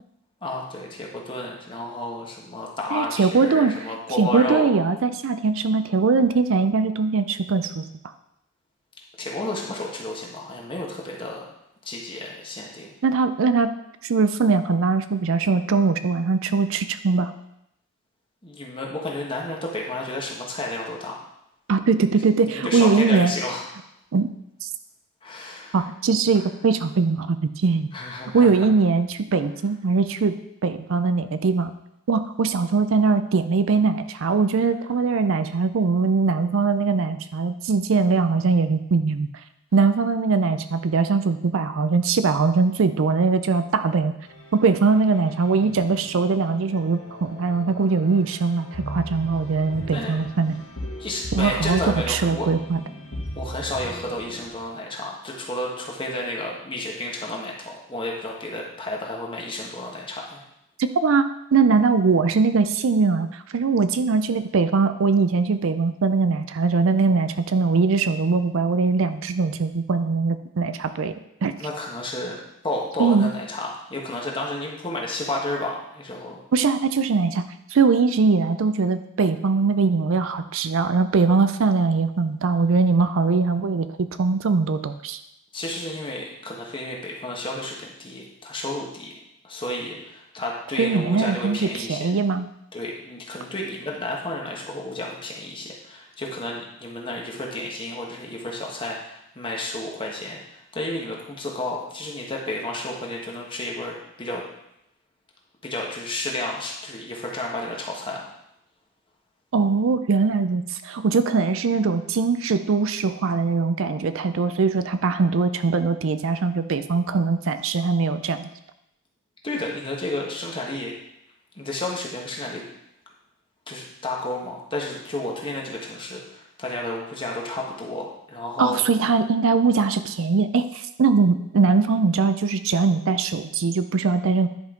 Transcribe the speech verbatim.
啊，对，铁锅炖，然后什么但是铁锅打铁，什炖，么锅铁锅炖也包肉，要在夏天吃吗？铁锅炖听起来应该是冬天吃更舒服吧？铁锅炖什么时候吃都行吧，好像没有特别的季节限定。那它那它是不是分量很大？是不是比较适合中午吃、晚上吃会吃撑吧？你们，我感觉南方人到北方人觉得什么菜量都大，啊，对对对对对，我有你得少一点就行一年，了。嗯，啊，这是一个非常非常好的建议。我有一年去北京，还是去北方的哪个地方？哇，我小时候在那儿点了一杯奶茶，我觉得他们那儿奶茶跟我们南方的那个奶茶的计件量好像也是不一样。南方的那个奶茶比较像是五百毫升、七百毫升最多的那个就要大杯了。我北方的那个奶茶，我一整个手得两只手就捧它，然后它估计有一升了，太夸张了。我觉得北方的酸奶，一升没，我要好好真的没有，给我吃了规我划的。我很少有喝到一升装的奶茶，就除了除非在那个蜜雪冰城的买到，我也不知道别的牌子还会卖一升装的奶茶。真的吗？那难道我是那个幸运儿？反正我经常去那个北方，我以前去北方喝那个奶茶的时候，那那个奶茶真的，我一只手都握不过来，我得两只手去握的那个奶茶杯。那可能是报报恩的奶嗯，茶，有可能是当时你不买的西瓜汁儿吧？那时候不是啊，它就是奶茶，所以我一直以来都觉得北方的那个饮料好值啊，然后北方的饭量也很大，我觉得你们好厉害，胃里可以装这么多东西。其实是因为可能是因为北方的消费水平低，它收入低，所以它对应的所以你们那儿物价就会东西便宜一些。便宜吗？对你可能对你们南方人来说物价会便宜一些，就可能你们那儿一份点心或者是一份小菜卖十五块钱，但因为你的工资高，其实你在北方十五块钱就能吃一份比较比较就是适量，就是一份正儿八经的炒菜。哦，原来如此。我觉得可能是那种精致都市化的那种感觉太多，所以说他把很多的成本都叠加上去。北方可能暂时还没有这样子。对的，你的这个生产力，你的消费水平和生产力就是搭钩嘛。但是就我推荐的这个城市，大家的物价都差不多，然哦，所以后它应该物价是便宜的。哎，那我们南方你知道，就是只要你带手机，就不需要带任何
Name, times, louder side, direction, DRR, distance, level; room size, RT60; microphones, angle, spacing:
voice 1, 0.4-4.7 9.2-11.4 11.8-12.9 18.4-21.1 22.4-23.6 25.2-25.8 27.9-28.7 49.9-50.1 51.0-52.5 53.3-60.4 71.6-72.4 72.6-76.4 85.5-89.1 89.4-92.1 92.7-104.4 105.6-108.2 119.4-120.9 121.5-122.6 123.7-128.8, left 1 dB, 25° left, -1 dB, 1.4 m, -31 dB
voice 2, 2.9-3.7 4.2-7.8 13.0-13.7 14.0-17.3 21.7-23.3 24.1-24.3 24.6-24.7 25.7-27.9 28.3-30.4 30.6-31.7 32.1-39.3 39.7-44.1 44.5-50.6 51.3-52.8 60.8-71.5 73.0-73.3 76.5-77.4 77.7-85.2 90.8-92.5 109.5-118.5 128.6-134.5, right 4 dB, 65° right, 11 dB, 0.4 m, -21 dB
sound 1, 44.3-54.5, equal, 65° left, 1.9 m, -38 dB
10.0 x 5.3 x 3.8 m, 0.80 s
head